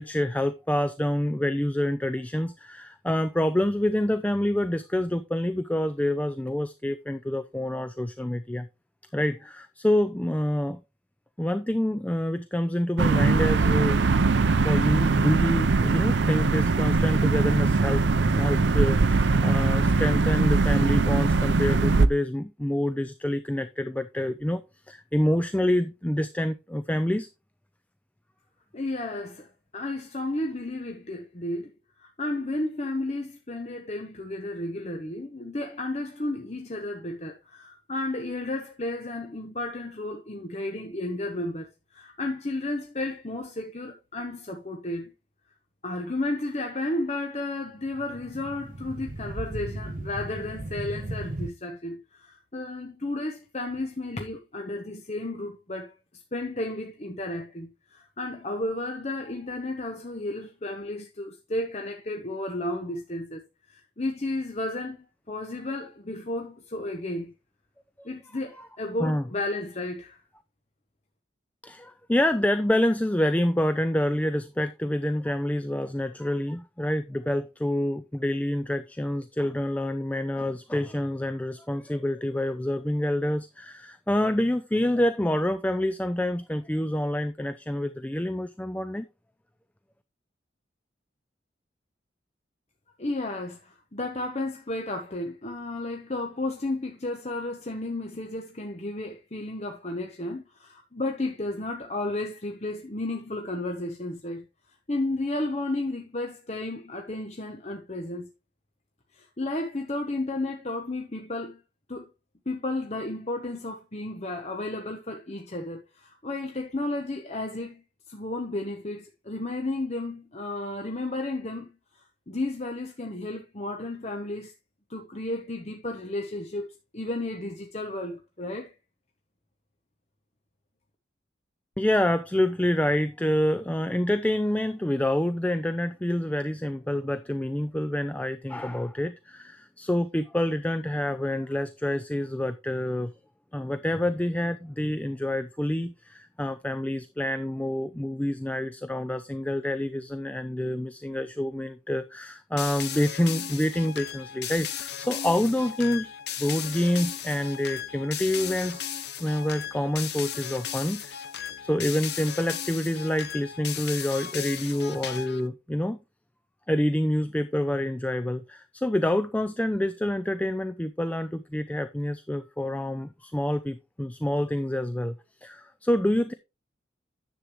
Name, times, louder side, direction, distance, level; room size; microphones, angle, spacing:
voice 1, 0.0-8.7 9.1-10.8 11.4-14.0 14.6-27.3 68.0-68.1 69.0-69.2 71.6-89.0 131.8-143.1 143.5-156.1 156.4-158.8 159.2-161.2 161.6-166.0 166.7-175.2 175.4-176.3, left 1 dB, 10° left, 0.4 m, -27 dB
sound 1, 13.0-22.1, right 3 dB, 70° right, 0.6 m, -21 dB
voice 2, 28.7-31.7 32.0-45.1 45.8-67.3 68.0-70.2 93.0-104.5 104.9-108.3 109.1-111.6 111.9-112.1 112.5-121.7 122.0-124.5 124.9-126.6 126.9-128.7, left 2 dB, 35° left, 1.0 m, -33 dB
sound 2, 47.8-51.5, right 1 dB, 45° right, 0.9 m, -36 dB
sound 3, 152.6-165.5, left 9 dB, 60° left, 0.7 m, -36 dB
10.0 x 7.5 x 3.1 m
head